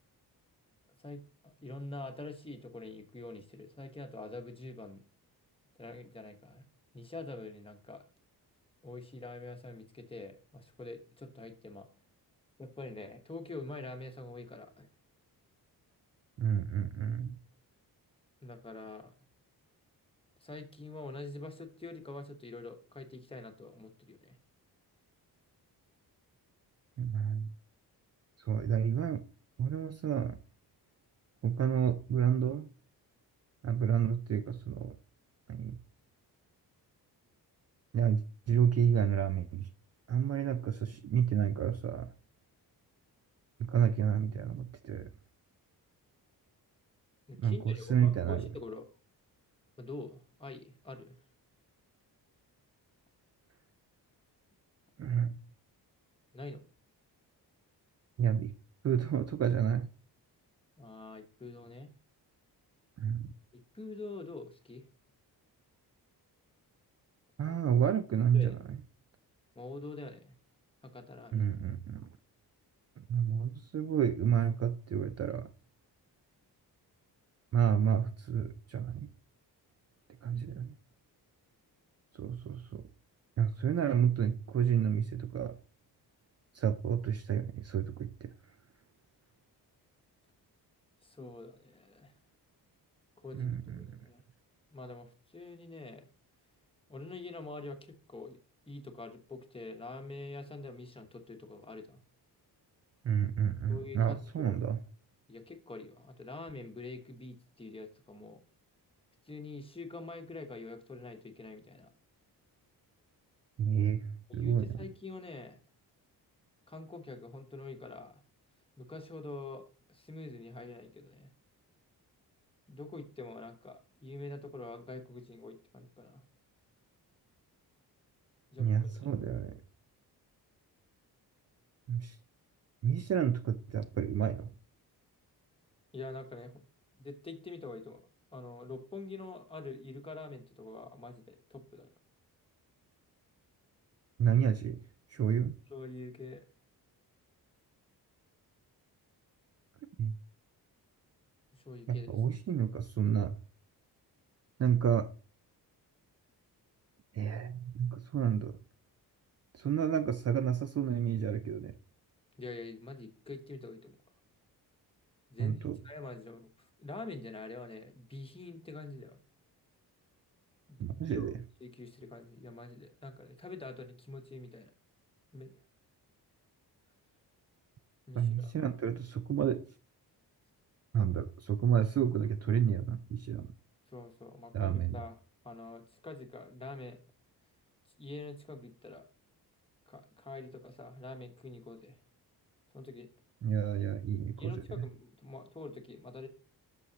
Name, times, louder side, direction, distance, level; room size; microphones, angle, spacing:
voice 1, 1.0-5.0 5.8-6.6 6.9-8.0 8.8-11.9 12.6-14.9 18.4-19.1 20.4-24.4 47.3-48.9 49.8-51.2 56.3-56.7 60.8-61.9 63.5-64.9 67.4-67.6 68.3-68.5 69.6-70.3 70.8-71.5 80.3-80.6 91.0-92.1 93.2-94.2 94.7-96.1 96.9-98.4 98.7-102.0 103.7-104.6 105.3-108.4 109.3-111.9 114.3-115.6 116.7-118.2 118.8-121.3 122.7-126.2 128.5-129.1 135.9-136.5 137.0-138.0 138.3-141.9 145.7-146.4 151.5-152.1 162.4-164.0 165.3-169.2 170.7-171.4 171.6-174.7 175.3-175.5 178.1-178.5 183.9-185.2 185.4-187.0 188.0-189.1 189.9-192.0 192.7-193.1 194.4-196.3, left 3 dB, 15° left, 1.1 m, -46 dB
voice 2, 16.4-17.4 27.0-27.5 28.4-29.3 29.6-30.4 31.4-32.7 33.6-35.0 35.5-35.8 37.9-39.7 40.1-42.1 43.6-45.1 47.4-48.5 55.0-55.4 58.2-58.5 58.8-59.9 63.0-63.3 67.4-68.8 71.3-72.1 73.0-75.5 77.5-79.1 80.2-80.8 82.1-82.8 83.4-85.6 86.5-88.3 93.3-94.0 103.0-104.8 113.6-114.8 128.6-129.6 131.9-132.2 132.8-134.5 144.2-144.8 145.1-145.5 150.0-150.2 151.9-153.4 154.6-155.1 157.1-158.6 159.5-161.7 165.4-165.8 170.8-171.3 178.1-179.6 180.9-183.5 184.5-185.0 193.4-194.9, right 8 dB, 40° right, 0.4 m, -30 dB
11.0 x 6.4 x 2.8 m
wide cardioid pair, 145°, 39 cm